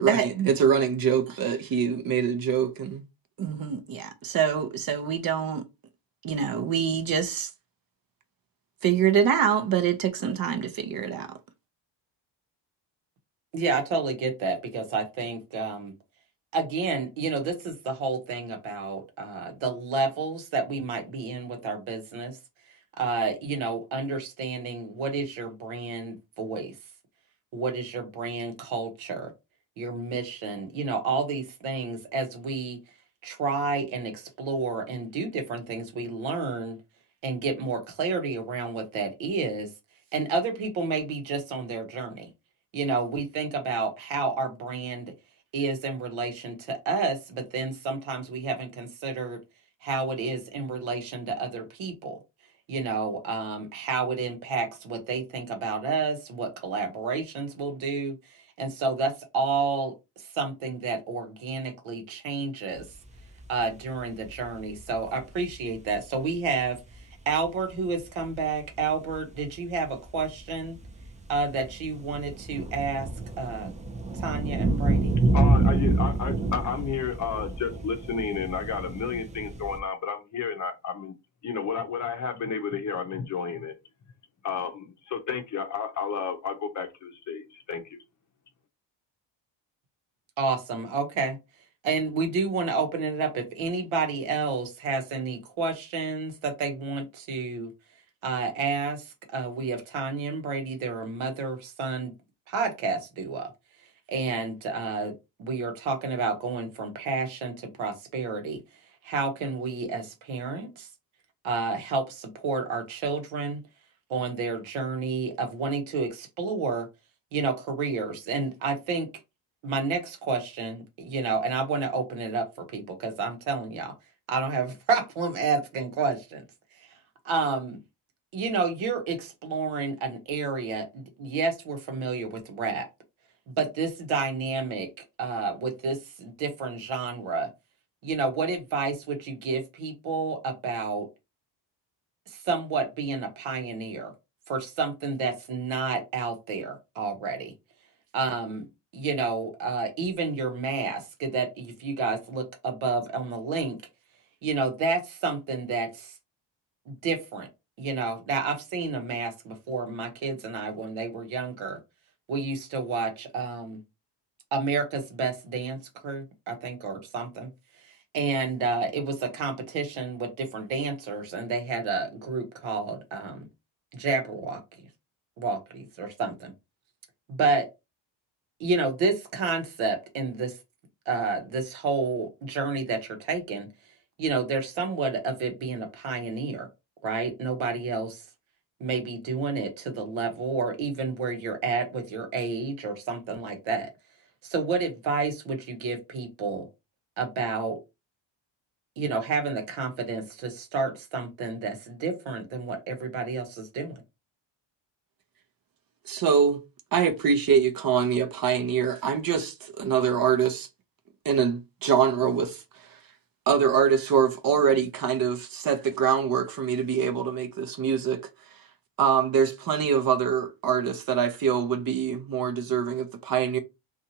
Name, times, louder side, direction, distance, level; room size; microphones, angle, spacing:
voice 1, 0.0-3.0 3.4-5.6 6.2-7.5 8.8-11.3 206.1-206.6 206.9-210.7 211.2-212.6 213.5-218.3 219.0-223.6, right 7 dB, 50° right, 0.7 m, -24 dB
voice 2, 13.5-15.9 16.5-22.4 23.0-26.7 27.5-29.3 29.8-32.8 33.2-36.8 37.2-39.7 40.1-42.3 42.7-45.1 45.5-49.4 49.8-52.2 52.7-62.8 63.5-66.8 67.3-70.8 71.3-73.1 73.4-73.8 74.1-75.1 90.4-91.4 91.8-97.7 98.2-102.1 102.5-103.5 104.1-105.1 105.4-108.6 109.0-110.9 111.4-113.6 114.1-116.9 117.3-119.1 119.6-123.9 124.3-126.4 127.2-127.8 128.3-132.9 133.5-134.9 135.2-137.5 138.0-141.1 142.3-144.1 144.5-147.5 148.1-148.7 148.9-153.8 154.4-156.1 156.9-157.5 157.8-161.8 162.3-163.8 164.5-165.8 166.0-167.5 168.1-173.5 173.9-174.6 175.4-176.5 177.3-177.7 178.6-180.5 181.1-183.7 184.2-186.7 187.0-188.2 188.8-193.9 194.4-196.7 197.2-197.8 199.0-204.0, right 4 dB, 85° right, 0.9 m, -30 dB
sound 1, 62.8-62.9 63.1-63.6 64.0-66.0 66.6-66.7 66.9-67.0 67.3-67.5 68.0-68.8 69.1-79.8, right 2 dB, 15° right, 0.4 m, -28 dB
voice 3, 75.3-81.1 81.4-83.8 84.4-88.0, left 6 dB, 40° left, 0.6 m, -31 dB
2.7 x 2.4 x 2.7 m
cardioid pair, 110°, 47 cm